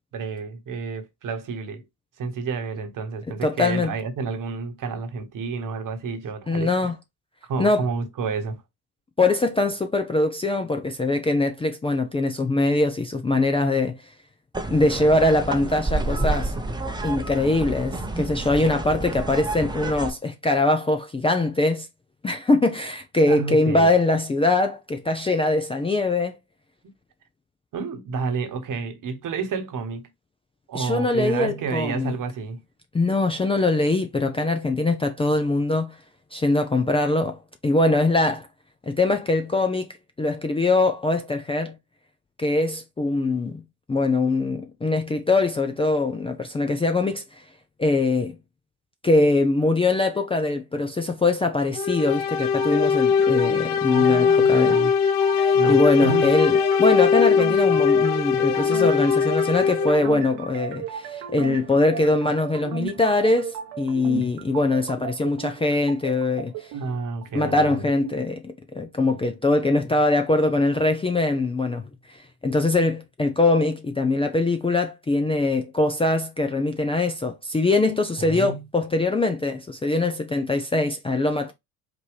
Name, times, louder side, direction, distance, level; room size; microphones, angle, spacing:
voice 1, 0.1-1.8 2.2-6.9 7.5-8.6 23.3-23.9 26.8-26.9 27.7-30.1 30.7-32.6 53.9-54.9 55.5-56.3 66.7-67.9 78.2-78.6, right 5 dB, 45° right, 1.3 m, -30 dB
voice 2, 3.4-3.9 6.5-6.9 7.6-7.9 9.2-14.0 14.7-16.5 17.0-21.9 22.2-26.4 30.7-32.1 32.9-36.0 36.3-38.5 38.9-39.9 40.2-41.8 42.4-43.6 43.9-47.2 47.8-48.4 49.0-54.8 55.3-66.7 67.3-81.5, left 2 dB, 10° left, 0.5 m, -22 dB
sound 1, 14.5-20.1, right 2 dB, 10° right, 0.8 m, -29 dB
sound 2, 51.8-60.1, left 6 dB, 80° left, 0.7 m, -20 dB
sound 3, 52.2-68.2, right 10 dB, 60° right, 1.0 m, -36 dB
5.2 x 2.6 x 3.2 m
hypercardioid pair, 60°, 46 cm